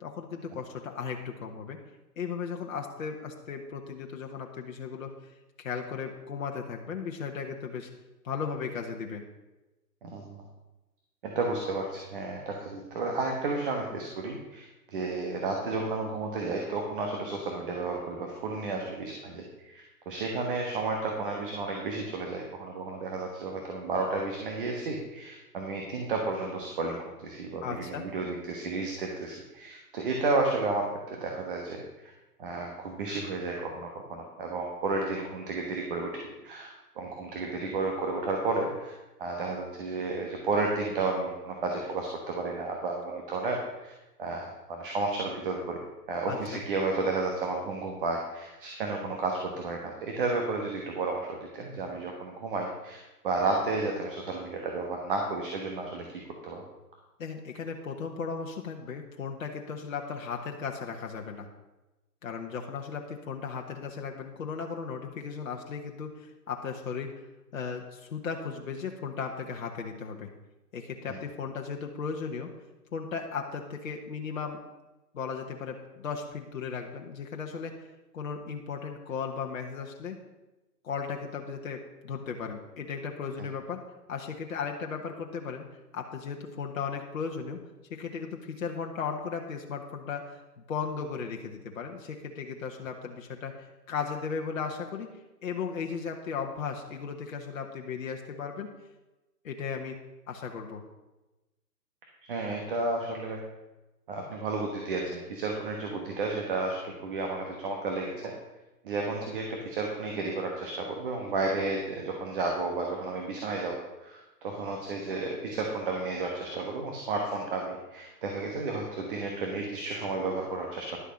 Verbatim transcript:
তখন কিন্তু কষ্টটা আরেকটু কম হবে। এইভাবে যখন আস্তে, আস্তে প্রতিনিয়ত যখন আপনি বিষয়গুলো খেয়াল করে কমাতে থাকবেন, বিষয়টা কিন্তু বেশ ভালোভাবেই কাজে দিবে। হুম, এটা বুঝতে পারছি। হ্যাঁ, এটা কাজে দিতে পারে। আরেকটা বিষয় আমি ফেস করি যে, রাতে যখন আমি ঘুমোতে যাই তখন আসলে সোশ্যাল মিডিয়া ব্যবহার করি বা ফোন নিয়ে আসলে বিছানায় যাই। তো সেখানে সময়টা ফোনের পিছনে অনেক বেশি চলে যায়। কখনো, কখনো দেখা যাচ্ছে যে হয়তো আমি বারো টায় বিছানায় গিয়েছি, আমি তিনটা পর্যন্ত স্ক্রলিং করতেছি বা বিভিন্ন আচ্ছা। ভিডিও দেখতেছি, রিলস দেখতেছি। তো এটাও আসলে আমার ক্ষেত্রে দেখা যায় যে আ খুব বেশি হয়ে যায় কখনো, কখনো এবং পরের দিন ঘুম থেকে দেরি করে উঠি। এবং ঘুম থেকে দেরি করে করে ওঠার পরে আ দেখা যাচ্ছে যে, যে পরের দিনটাও আমি কোন কাজে ফোকাস করতে পারি না বা আমি অনেক ধরনের আ মানে সমস্যার ভিতরে পড়ি। আ আচ্ছা। অফিসে গিয়ে হয়তো দেখা যাচ্ছে আমার ঘুম, ঘুম পায়। সেখানেও কোন কাজ করতে পারি না। তো এটার ব্যাপারে যদি একটু পরামর্শ দিতেন যে আমি যখন ঘুমাই বা রাতে যাতে আমি সোশ্যাল মিডিয়াটা ব্যবহার না করি সেজন্য আসলে কি করতে পারি? দেখেন এখানে প্রথম পরামর্শ থাকবে ফোনটা কিন্তু আসলে আপনার হাতের কাছে রাখা যাবে না। কারণ যখন আসলে আপনি ফোনটা হাতের কাছে রাখবেন, কোনো না কোনো নোটিফিকেশন আসলেই কিন্তু আপনার শরীর আ ছুতা খুঁজবে যে ফোনটা আপনাকে হাতে নিতে হবে। এক্ষেত্রে হুম, আপনি ফোনটা যেহেতু প্রয়োজনীয়, ফোনটা আপনার থেকে মিনিমাম বলা যেতে পারে দশ ফিট দূরে রাখবেন। যেখানে আসলে কোনো ইম্পোর্টেন্ট কল বা মেসেজ আসলে কলটা কিন্তু আপনি যাতে ধরতে পারেন। এটা একটা হুম, প্রয়োজনীয় ব্যাপার। আর সেক্ষেত্রে আরেকটা ব্যাপার করতে পারেন। আপনার যেহেতু ফোনটা অনেক প্রয়োজনীয়, সেক্ষেত্রে কিন্তু ফিচার ফোনটা অন করে আপনি স্মার্টফোনটা বন্ধ করে রেখে দিতে পারেন। সেক্ষেত্রে কিন্তু আসলে আপনার বিষয়টা কাজে দেবে বলে আশা করি এবং এই যে, যে আপনি অভ্যাস এগুলো থেকে আসলে আপনি বেরিয়ে আসতে পারবেন, এটাই আমি আশা করব। হ্যাঁ, এটা আসলে আ আপনি ভালো বুদ্ধি দিয়েছেন। ফিচার ফোনের যে বুদ্ধিটা সেটা আসলে খুবই আমার কাছে চমৎকার লেগেছে। যে এখন থেকে একটা ফিচার ফোনই ক্যারি করার চেষ্টা করব এবং বাইরে যে যখন যাবো বা যখন আমি বিছানায় যাব, তখন হচ্ছে যে ফিচার ফোনটা আমি নিয়ে যাওয়ার চেষ্টা করব এবং স্মার্টফোনটা আমি দেখা গেছে যে হয়তো দিনে একটা নির্দিষ্ট সময় ব্যবহার করার চেষ্টা করব।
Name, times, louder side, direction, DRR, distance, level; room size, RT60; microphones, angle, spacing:
voice 1, 0.0-1.8 2.2-5.1 5.6-7.9 8.2-9.2 27.6-28.0 46.3-46.6 57.2-61.5 62.2-67.1 67.5-70.3 70.7-72.5 72.9-74.6 75.1-77.7 78.1-80.2 80.8-83.8 84.1-85.6 85.9-87.6 87.9-90.4 90.7-95.1 95.4-98.7 99.4-100.0 100.3-100.8, left 6 dB, 55° left, 2 dB, 1.2 m, -36 dB
voice 2, 10.0-10.5 11.2-32.1 32.4-43.9 44.2-45.8 46.1-56.6 71.0-71.2 102.2-103.4 104.1-108.3 108.8-121.0, right 3 dB, 30° right, 1 dB, 1.3 m, -32 dB
11.0 x 6.5 x 6.3 m, 1.1 s
hypercardioid pair, 160°, 49 cm